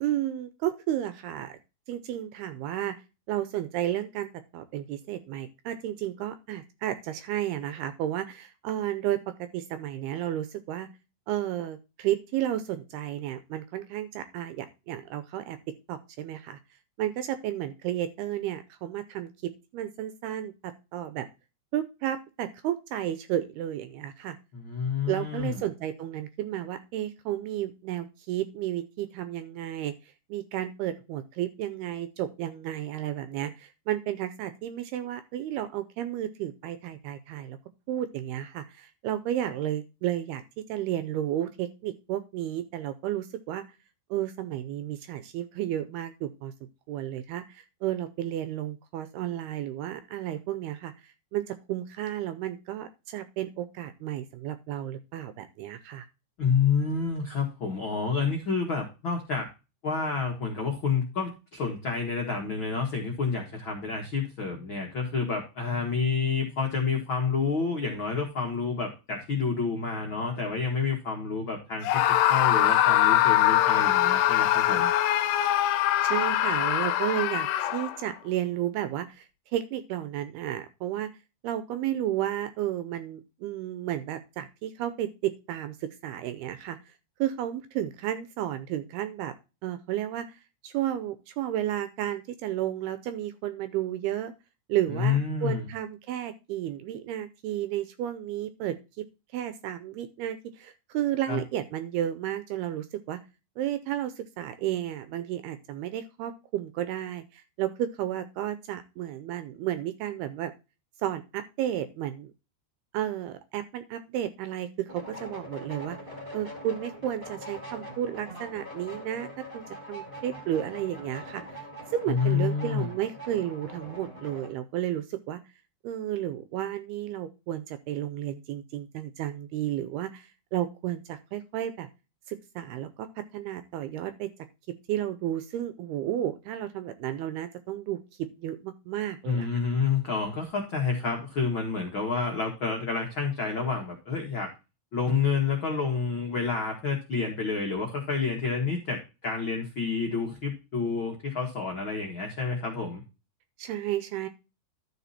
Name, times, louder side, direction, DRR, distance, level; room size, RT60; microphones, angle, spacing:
voice 1, 0.0-1.6 1.9-3.0 3.3-10.9 11.3-15.6 15.9-16.6 17.0-19.3 19.7-21.3 21.7-24.4 25.1-29.9 30.3-37.6 37.9-40.4 40.7-43.6 44.1-46.5 46.9-56.1 76.0-81.1 81.4-86.8 87.2-89.4 89.6-94.3 94.7-98.8 99.3-103.2 103.6-110.5 111.0-112.3 112.9-116.0 116.3-125.4 125.8-131.9 132.3-134.3 134.9-138.0 138.4-139.5 153.6-154.3, right 12 dB, 80° right, 12 dB, 2.4 m, -32 dB
voice 2, 24.5-25.6 56.4-59.5 59.8-74.9 94.9-95.7 101.3-101.4 122.1-122.9 139.3-144.5 144.9-153.0, left 5 dB, 65° left, 0 dB, 1.2 m, -29 dB
Screaming, 71.8-78.1, left 13 dB, 85° left, 2.7 m, -23 dB
sound 1, 114.9-124.5, equal, 15° right, 2.0 m, -43 dB
12.5 x 5.0 x 4.1 m, 0.29 s
omnidirectional pair, 5.1 m